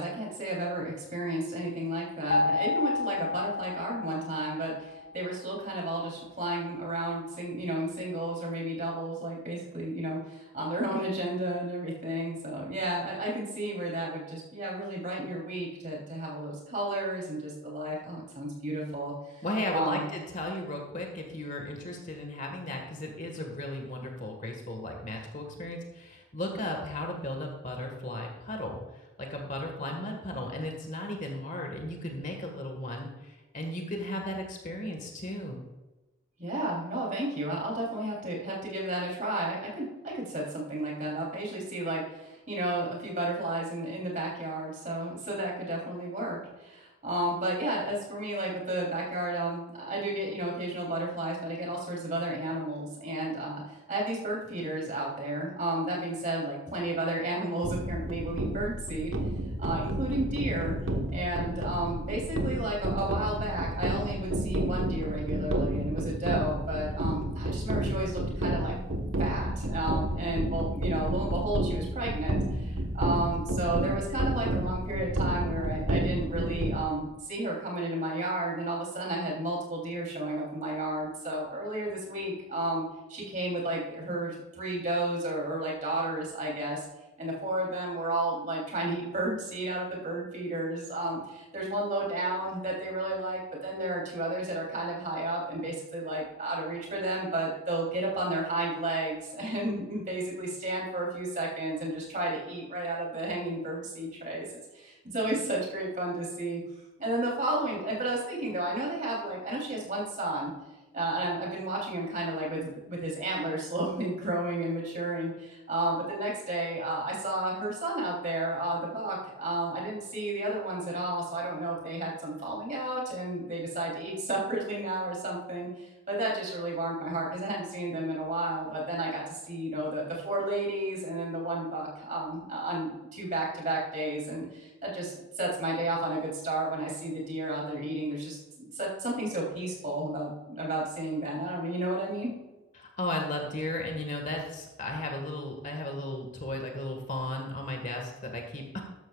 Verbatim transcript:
I can't say I've ever experienced anything like that. I even went to, like, a butterfly garden one time, but they were still kind of all just flying around, sing you know, in singles or maybe doubles, like, basically, you know, on their own agenda and everything. So, yeah, I I can see where that would just, yeah, really brighten your week to to have all those colors and just the light. Oh, it sounds beautiful. Well, hey, I would like Um to tell you real quick if you are interested in having that because it is a really wonderful, graceful, like magical experience. Look up how to build a butterfly puddle, like a butterfly mud puddle, and it's not even hard. And you could make a little one and you could have that experience too. Yeah, no, thank you. I I'll definitely have to have to give that a try. I could I could set something like that up. I usually see like, you know, a few butterflies in in the backyard, so so that could definitely work. Um, but yeah, as for me, like with the backyard, um, I do get, you know, occasional butterflies, but I get all sorts of other animals, and uh, I have these bird feeders out there. Um, that being said, like plenty of other animals apparently will eat bird seed, uh, including deer. And um, basically, like a, a while back, I only would see one deer regularly, and it was a doe. But um, I just remember she always looked kind of like fat, um, and well, you know, lo and behold, she was pregnant. Um, so there was kind of like a long period of time where I, I didn't really um, see her coming into my yard. And then all of a sudden I had multiple deer showing up in my yard. So earlier this week, um, she came with like her three does or, or like daughters, I guess. And the four of them were all like trying to eat bird seed out of the bird feeders. Um, there's one low down that they really like, but then there are two others that are kind of high up and basically like out of reach for them, but they'll get up on their hind legs and basically stand for a few seconds and just try to eat right out of the hanging bird seed trays. It's, it's always such great fun to see. And then the following, but I was thinking though, I know they have like, I know she has one son, uh, and I've been watching him kind of like with, with his antlers slowly growing and maturing. Um, but the next day, uh, I saw her son out there, uh, the buck. Um, I didn't see the other ones at all, so I don't know if they had some falling out and they decide to eat separately now or something. But that just really warmed my heart because I hadn't seen them in a while. But then I got to see, you know, the, the four ladies and then the one buck um, on two back-to-back days, and that just sets my day off on a good start when I see the deer out there eating. There's just so- something so peaceful about about seeing that. I don't know, you know what I mean? Oh, I love deer, and you know that's I have a little I have a little toy like a little fawn on my desk that I keep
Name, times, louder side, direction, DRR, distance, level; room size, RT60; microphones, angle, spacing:
voice 1, 0.0-19.4 19.7-20.0 36.4-59.1 59.6-60.7 61.1-68.8 69.2-82.8 83.1-86.9 87.2-104.5 104.7-106.6 107.0-110.5 110.9-125.7 126.1-142.3, right 1 dB, 35° right, -2 dB, 3.3 m, -32 dB
sound 1, 2.3-5.3, left 3 dB, 65° left, 2.6 m, -30 dB
voice 2, 19.4-35.6 142.8-148.8, left 1 dB, 35° left, 3 dB, 1.6 m, -35 dB
sound 2, 57.6-76.8, right 1 dB, 75° right, 1.3 m, -31 dB
13.5 x 12.5 x 2.4 m, 1.1 s
head